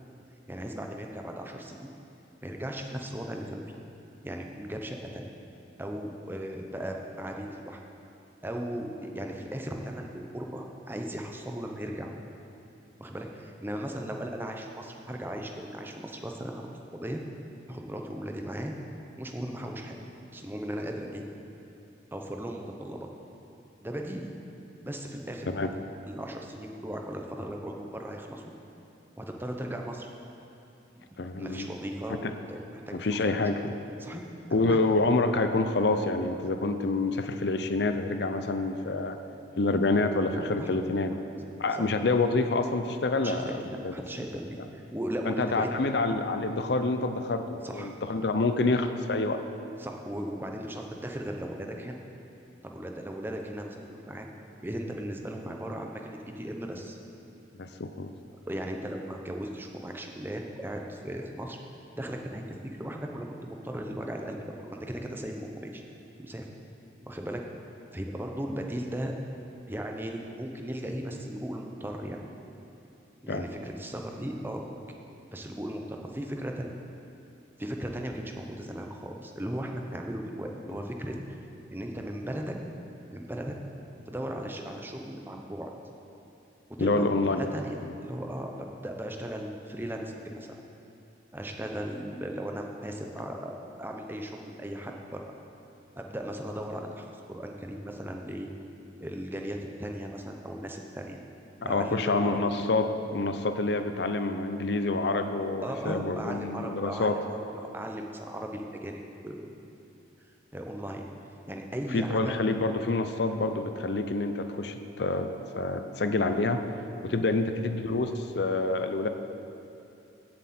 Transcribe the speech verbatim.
يعني عايز بعد ما يرجع بعد عشر سنين ما يرجعش في نفس الوضع اللي كان فيه، يعني جاب شقه ثانيه او بقى معاه بيت لوحده، او يعني في الاخر ثمن الغربه عايز يحصله لما يرجع، واخد بالك؟ انما مثلا لو قال انا عايش في مصر هرجع عايش كده عايش في مصر، بس انا هاخد السعوديه هاخد مراتي واولادي معايا، مش مهم محوش حاجه، بس المهم ان انا قادر ايه اوفر لهم متطلبات. ده بديهي، بس في الاخر ال عشر سنين بتوعك ولا الفتره اللي بتقعدهم بره هيخلصوا وهتضطر ترجع مصر. مفيش وظيفه، مفيش اي حاجه، صحيح؟ وعمرك هيكون خلاص، يعني انت اذا كنت مسافر في العشرينات هترجع مثلا في الاربعينات ولا في اخر الثلاثينات مش هتلاقي وظيفه اصلا تشتغلها، محدش هيقدر. فانت هتعتمد على على الادخار اللي انت ادخرته، صح؟ الادخار ده ممكن يخلص في اي وقت، صح؟ وبعدين انت مش هتعرف تدخر غير لو ولادك هنا. طب ولاد لو ولادك هنا مثلا معاك بقيت انت بالنسبه لهم عباره عن مكنه اي تي ام بس بس وخلاص. يعني انت لما ما اتجوزتش ومعكش ولاد قاعد في مصر دخلك كان هيكفيك لوحدك ولا كنت مضطر لوجع القلب ده؟ انت كده كده سايب مخك عايش مسافر، واخد بالك؟ فيبقى برضه البديل ده يعني ممكن نلجا ليه بس اللجوء المضطر، يعني يعني فكره السفر دي اه ممكن بس اللجوء المضطر. في فكره ثانيه في فكره ثانيه ما كانتش موجوده زمان خالص، اللي هو احنا بنعمله دلوقتي، اللي هو فكره ان انت من بلدك من بلدك تدور على على شغل عن بعد، اللي هو الاونلاين ثانيه، اللي هو اه ابدا بقى اشتغل فريلانس مثلا، اشتغل لو انا مناسب اعمل اي شغل لاي حد بره، ابدا مثلا ادور على تحفظ قران كريم مثلا للجاليات الثانيه مثلا او الناس الثانيه، او اخش على منصات المنصات اللي هي بتعلم انجليزي وعربي وحساب اه اعلم عربي ودراسات، اعلم مثلا عربي للاجانب اونلاين. يعني اي في دول الخليج برضه في منصات برضه بتخليك ان انت تخش تسجل عليها وتبدا ان انت تدي دروس للولاد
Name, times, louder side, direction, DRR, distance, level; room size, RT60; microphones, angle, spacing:
voice 1, 0.5-1.9 2.4-3.6 4.2-5.3 5.8-7.8 8.4-12.1 13.0-16.6 16.9-17.2 17.7-18.7 19.2-20.0 20.3-21.2 22.1-23.1 23.8-24.3 24.8-25.8 26.1-28.4 29.2-30.1 31.4-33.2 33.6-33.7 34.0-34.2 34.5-34.8 40.6-40.7 41.8-41.9 43.2-45.7 47.6-47.9 49.8-52.0 52.6-54.3 54.6-57.0 58.5-61.6 61.9-62.4 62.7-65.8 66.2-66.5 67.1-67.4 67.9-69.1 69.7-72.2 73.2-74.8 75.3-76.7 77.6-81.4 81.7-82.5 83.1-83.5 84.1-85.7 86.8-87.8 88.0-90.5 91.3-95.2 96.0-98.5 99.0-101.2 101.6-102.4 105.6-109.5 110.5-111.0 111.5-112.4 117.2-117.3, right 1 dB, 10° right, 2 dB, 0.8 m, -37 dB
voice 2, 31.2-31.7 32.2-32.3 32.9-33.6 34.5-39.2 39.6-41.1 41.6-43.9 45.3-49.4 57.6-58.1 73.3-73.4 86.8-87.4 101.7-107.2 111.9-116.6 117.0-119.1, left 3 dB, 65° left, 8 dB, 0.6 m, -27 dB
15.5 x 7.6 x 4.4 m, 2.8 s
head